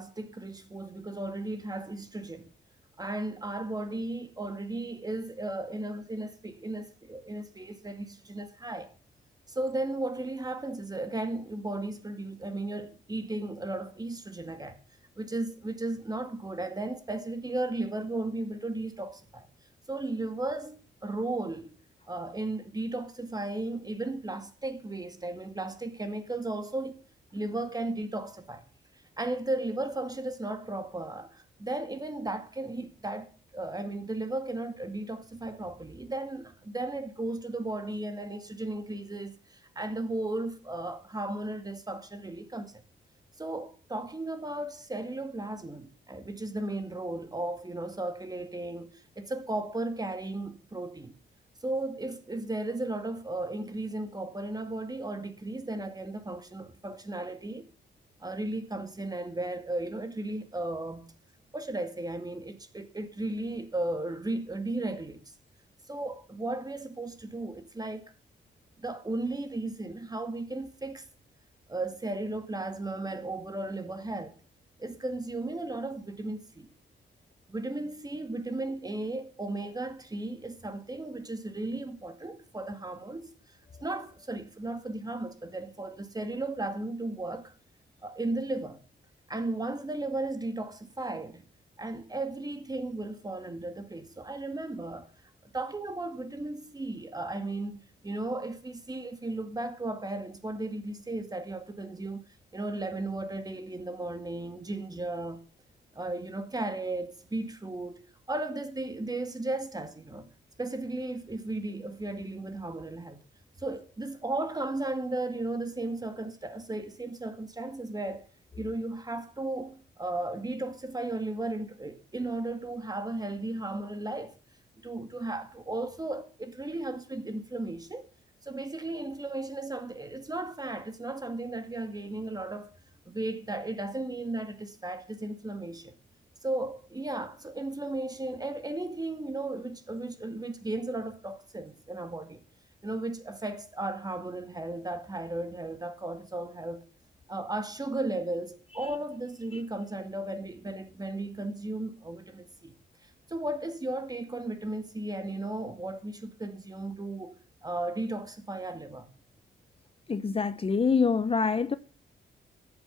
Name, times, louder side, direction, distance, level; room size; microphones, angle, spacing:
voice 1, 0.0-2.5 3.0-8.9 9.5-14.8 15.2-19.5 19.9-21.8 22.1-27.0 27.3-28.6 29.2-42.8 43.4-51.1 51.6-57.7 58.2-61.1 61.5-65.2 65.9-68.1 68.8-71.1 71.7-74.4 74.8-76.7 77.5-83.3 83.8-87.5 88.0-88.8 89.3-91.5 91.8-95.1 95.4-105.4 105.9-110.3 110.6-113.2 113.6-118.3 118.6-124.4 124.8-128.1 128.4-132.7 133.1-136.0 136.4-142.4 142.8-146.8 147.3-152.7 153.0-159.1, right 2 dB, 20° right, 2.0 m, -35 dB
voice 2, 160.1-161.7, left 5 dB, 30° left, 0.7 m, -26 dB
14.0 x 8.5 x 7.1 m
cardioid pair, 100°, 19 cm